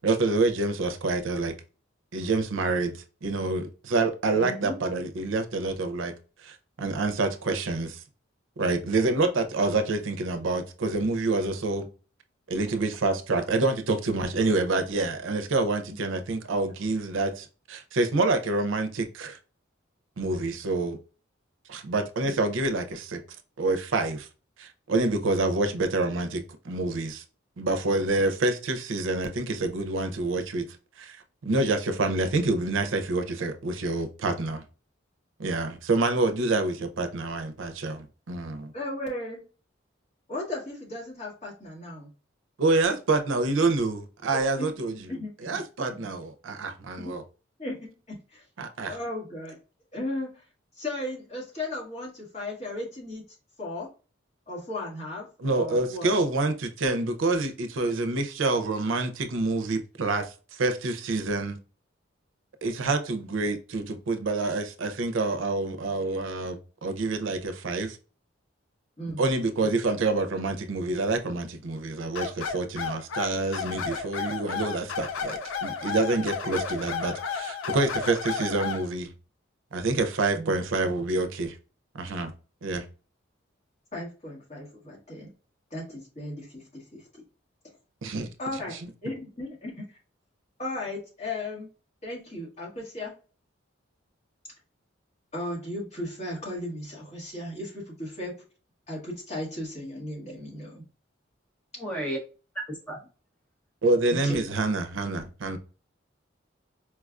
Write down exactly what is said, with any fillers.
Also, the way James was quiet, I was like, is James married? You know, so I, I like that part. That it left a lot of like unanswered questions, right? There's a lot that I was actually thinking about because the movie was also a little bit fast tracked. I don't want to talk too much anyway, but yeah, on a scale of one to ten, I think I'll give that. So it's more like a romantic movie. So, but honestly, I'll give it like a six or a five, only because I've watched better romantic movies. But for the festive season, I think it's a good one to watch with not just your family. I think it would be nicer if you watch it with your partner. Yeah. So, Manuel, do that with your partner and Pacha. Mm. What if he doesn't have partner now? Oh, he has partner. You don't know. I have not told you. He has partner. Ah, uh, Manuel. uh, uh. Oh, God. Uh, so, in a scale of one to five, you're rating it four or four and a half? No, a scale of one to ten, because it, it was a mixture of romantic movie plus festive season. It's hard to grade to, to put, but I I think I'll I'll I'll, uh, I'll give it like a five. Mm-hmm. Only because if I'm talking about romantic movies, I like romantic movies. I watched The Fault in Our Stars, Me Before You, and all that stuff. Like, it doesn't get close to that, but because it's a festive season movie, I think a five point five will be okay. Uh-huh. Yeah. five point five over ten. That is barely fifty fifty. All right. All right. Um, thank you. Akwesia. Or do you prefer calling me Akwesia? If people prefer I put titles in your name, let me know. Don't worry. That's fine. Well, the name okay. is Hannah. Hannah. Hannah.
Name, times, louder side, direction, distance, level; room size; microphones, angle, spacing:
voice 1, 0.0-1.5 2.1-6.1 6.4-8.0 8.6-11.9 12.5-19.4 20.2-21.0 21.7-23.2 23.6-24.3 24.6-27.2 27.6-30.6 31.0-34.6 35.4-38.7 42.6-45.1 45.4-47.2 48.6-48.9 55.4-61.6 62.6-68.0 69.2-79.1 79.7-81.6 81.9-82.3 82.6-82.9 88.0-88.3 103.8-105.6, right 2 dB, 80° right, 0.5 m, -27 dB
voice 2, 4.3-4.8 22.2-22.3 38.7-39.4 40.3-42.1 44.3-45.6 47.0-47.1 47.6-48.4 48.9-49.6 49.9-50.4 50.7-53.2 53.6-53.9 54.5-55.3 55.5-56.1 69.0-69.2 80.3-80.5 83.9-85.3 85.7-87.1 88.4-90.0 90.6-91.7 92.0-93.1 95.3-98.4 98.9-100.8 104.1-104.4, left 1 dB, 35° left, 1.5 m, -36 dB
sound 1, 72.1-78.9, left 6 dB, 85° left, 0.4 m, -32 dB
voice 3, 101.8-102.2 102.7-103.0, right 1 dB, 5° left, 0.9 m, -32 dB
4.5 x 2.3 x 2.4 m
head